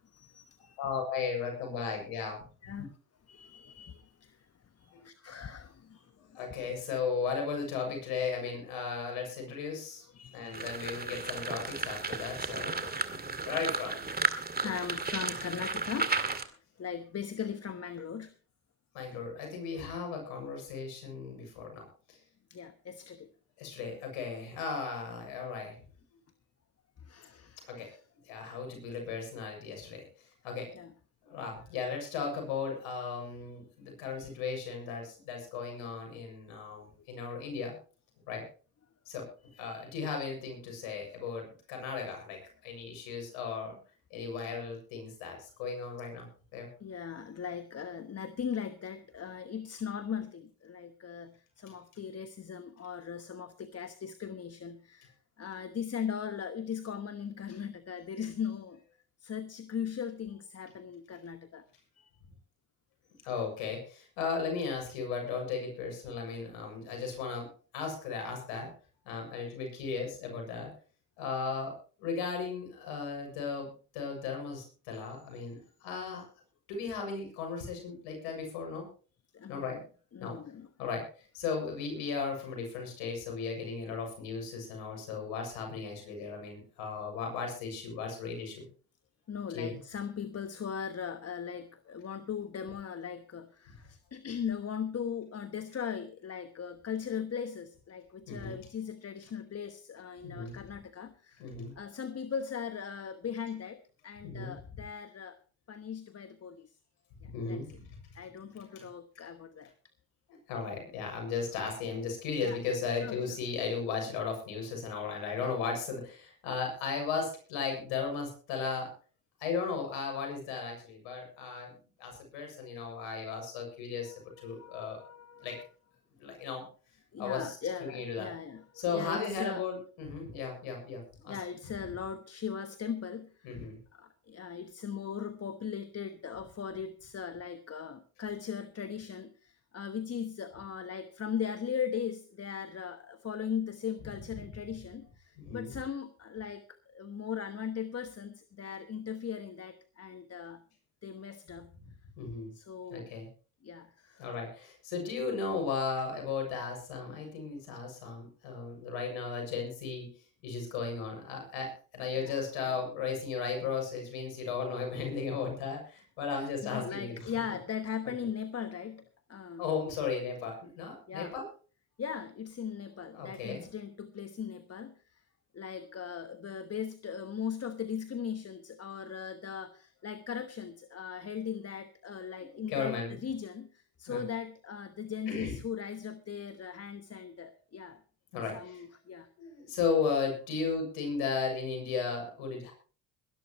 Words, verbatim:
Okay, welcome back. Yeah. Yeah. Okay, so what about the topic today? I mean, uh, let's introduce and then we will get some topics after that. So, where are you from? I'm from Karnataka, like basically from Mangalore. Bangalore. I think we have a conversation before now. Yeah, yesterday. Yesterday. Okay. Ah, all right. Okay. Yeah, how to build a personality yesterday. Okay. Yeah. Wow. Yeah, let's talk about um, the current situation that's that's going on in um, in our India, right? So, uh, do you have anything to say about Karnataka, like any issues or any viral things that's going on right now there? Yeah, like uh, nothing like that. Uh, it's normal thing. Like uh, some of the racism or uh, some of the caste discrimination. Uh, this and all, uh, it is common in Karnataka. There is no such crucial things happen in Karnataka. Oh, okay. Uh, let me ask you, but don't take it personal. I mean, um, I just want to ask that. Ask that. Um, I'm a little bit curious about that. Uh, regarding uh, the the Dharmasthala, I mean, uh, do we have any conversation like that before? No, no, Uh, right? no, No. no, no. All right. So we, we are from a different state, so we are getting a lot of news and also what's happening actually there. I mean, uh, what, what's the issue? What's the real issue? No, Do like you? some people who are uh, uh, like want to demo like uh, want to uh, destroy like uh, cultural places like which uh, which Mm-hmm. is a traditional place uh, in our Mm-hmm. Karnataka. Mm-hmm. Uh, some peoples are uh, behind that and uh, Mm-hmm. they're uh, punished by the police. Yeah, that's it. Mm-hmm. I don't want to talk about that. All right. Yeah, I'm just asking. I'm just curious Yeah, because I sure, do sure. see, I do watch a lot of news and all, and I don't know what's. Uh, I was like Dharmasthala. I don't know uh, what is that actually, but uh, as a person, you know, I was so curious about to uh, like, like you know, I Yeah, was looking yeah, into yeah, that. yeah. So, Yeah, have you it's heard uh, about? Mm-hmm, yeah, yeah, yeah. yeah, Ask. it's a Lord Shiva's temple. Mm-hmm, Uh, yeah, it's more populated uh, for its uh, like uh, culture tradition, uh, which is uh, like from the earlier days they are uh, following the same culture and tradition, but mm-hmm. some uh, like more unwanted persons they are interfering that and uh, they messed up. Mm-hmm. So Okay. yeah, All right. So, do you know uh, about Assam? I think it's Assam. Um, right now, the Gen Z issues going on. Uh, uh, now you're just uh, raising your eyebrows, which means you don't know anything about that. But I'm just no, asking like yeah, you. that happened in Okay. Nepal, right? Uh, Oh, I'm sorry, Nepal. No, yeah, Nepal. yeah, it's in Nepal. That Okay. incident took place in Nepal. Like uh, the based uh, most of the discriminations or uh, the like corruptions uh, held in that uh, like in that Government. region, so Uh, that uh, the Gen Zs who raised up their uh, hands and uh, yeah, all right. some yeah. So, uh, do you think that in India would it?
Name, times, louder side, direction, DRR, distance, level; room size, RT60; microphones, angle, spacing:
voice 1, 0.1-0.8 2.6-2.9 3.3-4.5 4.8-6.4 10.1-10.6 12.3-12.6 12.9-13.5 14.5-18.3 19.7-19.9 22.5-23.3 27.0-28.0 30.7-30.9 36.3-36.4 36.7-37.1 39.6-39.7 46.8-58.8 59.2-61.6 62.0-62.1 79.3-79.8 80.1-80.7 89.3-101.4 101.8-103.8 104.0-105.4 105.7-106.7 107.2-107.6 108.1-109.7 112.4-113.3 115.4-115.6 124.1-125.6 127.1-128.6 128.9-129.6 131.3-133.6 133.9-150.6 151.0-151.7 152.5-153.1 153.6-154.3 162.2-162.3 162.6-162.8 166.4-169.0 169.3-169.6 171.1-171.3 172.0-175.2 175.5-188.0 188.5-189.3 190.5-190.6, left 7 dB, 35° left, 11 dB, 1.2 m, -39 dB
voice 2, 0.8-2.4 4.9-5.1 6.3-10.1 10.3-14.0 18.9-22.2 23.6-25.8 27.7-27.9 28.2-30.0 30.4-30.7 31.2-37.8 38.3-38.4 39.1-43.8 44.1-46.3 46.5-46.7 63.2-67.5 67.7-68.7 69.1-70.7 71.2-76.3 76.7-78.9 79.5-79.8 80.2-80.3 80.8-88.6 89.5-89.8 98.3-98.6 100.2-100.6 101.4-101.8 104.2-104.5 107.2-107.8 108.8-108.9 110.5-118.9 119.4-121.7 122.0-125.0 125.4-125.6 126.2-126.6 127.2-128.3 128.7-131.4 133.4-133.8 145.4-145.7 152.2-152.5 152.9-153.3 154.2-160.1 160.4-167.3 169.6-171.5 173.1-173.6 182.4-183.2 184.1-184.2 185.3-185.6 188.3-188.8 189.4-192.7, left 5 dB, 80° left, 2 dB, 7.1 m, -36 dB
sound 1, 10.5-16.4, right 3 dB, 20° right, 2.1 m, -34 dB
21.5 x 12.0 x 3.1 m, 0.39 s
hypercardioid pair, 55°, 41 cm